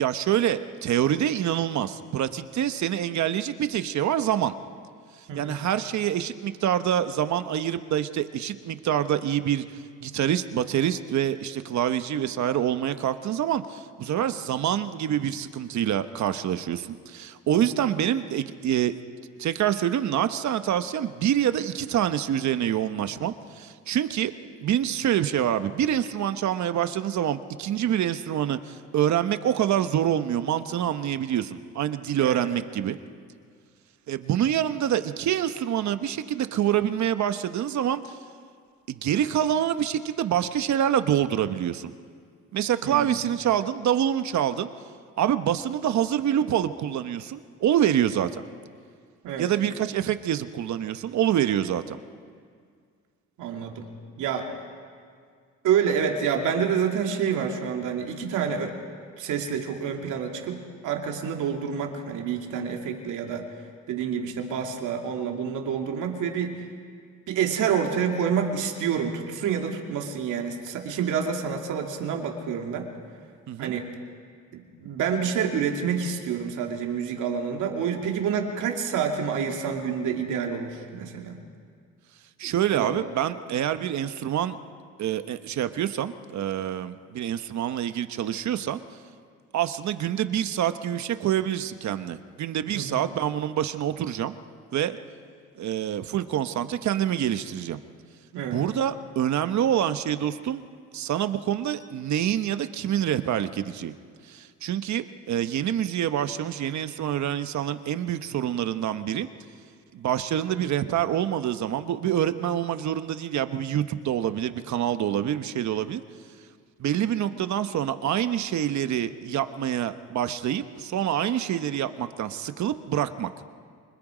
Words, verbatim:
Ya şöyle, teoride inanılmaz. Pratikte seni engelleyecek bir tek şey var, zaman. Yani her şeye eşit miktarda zaman ayırıp da işte eşit miktarda iyi bir gitarist, baterist ve işte klavyeci vesaire olmaya kalktığın zaman bu sefer zaman gibi bir sıkıntıyla karşılaşıyorsun. O yüzden benim e, e, tekrar söylüyorum, naçizane tavsiyem bir ya da iki tanesi üzerine yoğunlaşmam. Çünkü birincisi şöyle bir şey var abi. Bir enstrüman çalmaya başladığın zaman ikinci bir enstrümanı öğrenmek o kadar zor olmuyor. Mantığını anlayabiliyorsun. Aynı dil öğrenmek gibi. E, bunun yanında da iki enstrümanı bir şekilde kıvırabilmeye başladığın zaman e, geri kalanını bir şekilde başka şeylerle doldurabiliyorsun. Mesela klavyesini çaldın, davulunu çaldın. Abi basını da hazır bir loop alıp kullanıyorsun. Oluveriyor zaten. Evet. Ya da birkaç efekt yazıp kullanıyorsun. Oluveriyor zaten. Anladım. Ya öyle evet ya, bende de zaten şey var şu anda, hani iki tane sesle çok ön plana çıkıp arkasını doldurmak, hani bir iki tane efektle ya da dediğin gibi işte basla, onunla bununla doldurmak ve bir bir eser ortaya koymak istiyorum. Tutsun ya da tutmasın yani. İşin biraz da sanatsal açısından bakıyorum ben. Hı hı. Hani ben bir şeyler üretmek istiyorum sadece müzik alanında. O yüzden peki buna kaç saatimi ayırsam günde ideal olur mesela? Şöyle abi, ben eğer bir enstrüman e, şey yapıyorsam, e, bir enstrümanla ilgili çalışıyorsam aslında günde bir saat gibi bir şey koyabilirsin kendine. Günde bir saat ben bunun başına oturacağım ve e, full konsantre kendimi geliştireceğim. Evet. Burada önemli olan şey dostum, sana bu konuda neyin ya da kimin rehberlik edeceği. Çünkü e, yeni müziğe başlamış, yeni enstrüman öğrenen insanların en büyük sorunlarından biri, başlarında bir rehber olmadığı zaman, bu bir öğretmen olmak zorunda değil ya, bu bir YouTube'da olabilir, bir kanalda olabilir, bir şey de olabilir. Belli bir noktadan sonra aynı şeyleri yapmaya başlayıp sonra aynı şeyleri yapmaktan sıkılıp bırakmak.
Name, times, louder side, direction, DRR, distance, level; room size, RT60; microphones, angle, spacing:
voice 1, 0.0-4.5 5.3-9.7 10.0-18.9 19.4-24.3 24.6-33.0 34.1-38.2 38.9-41.9 42.5-44.7 45.2-48.4 49.4-52.0 73.5-73.7 82.4-84.6 85.0-88.8 89.5-94.3 94.7-95.0 95.6-97.8 98.5-100.6 100.9-103.9 104.3-109.3 109.9-116.0 116.8-123.3, right 10 dB, 70° right, 10 dB, 1.1 m, -26 dB
voice 2, 17.5-17.9 32.2-32.4 42.8-43.2 49.2-49.5 53.4-53.9 54.2-54.5 55.6-58.7 59.2-63.5 63.9-66.6 67.3-72.9 73.6-73.9 74.5-81.4 82.4-82.9 92.7-93.0 98.3-98.6, right 7 dB, 85° right, 2 dB, 2.7 m, -28 dB
27.5 x 25.0 x 5.1 m, 2.1 s
cardioid pair, 90°, 30 cm